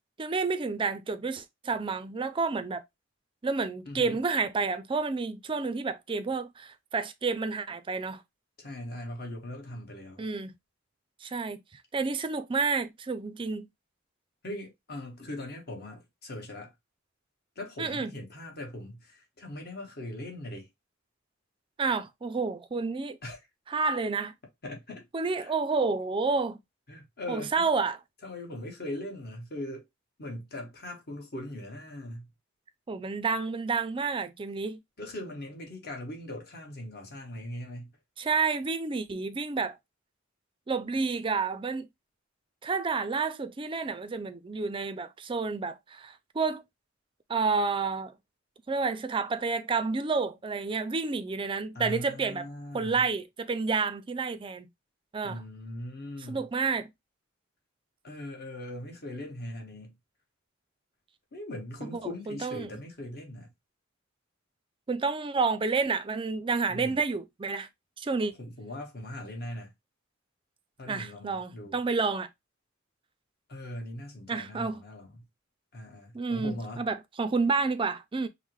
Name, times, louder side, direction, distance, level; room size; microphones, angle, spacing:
voice 1, 0.2-2.8 3.4-8.2 10.2-10.5 11.2-11.6 11.9-13.7 17.8-18.1 21.8-23.2 23.7-24.3 25.1-26.6 27.3-28.0 32.9-34.8 38.2-39.8 40.7-41.9 42.6-46.6 47.3-48.1 48.7-52.5 52.7-54.7 55.1-55.4 56.3-56.9 61.8-62.7 64.9-67.7 68.0-68.3 70.9-72.3 74.3-74.8 76.1-78.3, right 4 dB, 25° right, 0.4 m, -30 dB
voice 2, 3.8-4.2 8.6-10.3 14.4-16.7 17.6-20.7 23.2-23.4 24.6-25.1 25.4-25.5 26.9-27.7 28.2-29.8 30.2-32.3 35.0-38.0 51.7-53.1 55.2-56.5 58.0-59.9 61.3-63.5 66.7-67.0 68.4-69.7 70.8-71.8 73.5-75.3 75.7-76.9, left 1 dB, 50° left, 1.3 m, -40 dB
5.4 x 2.1 x 3.1 m
head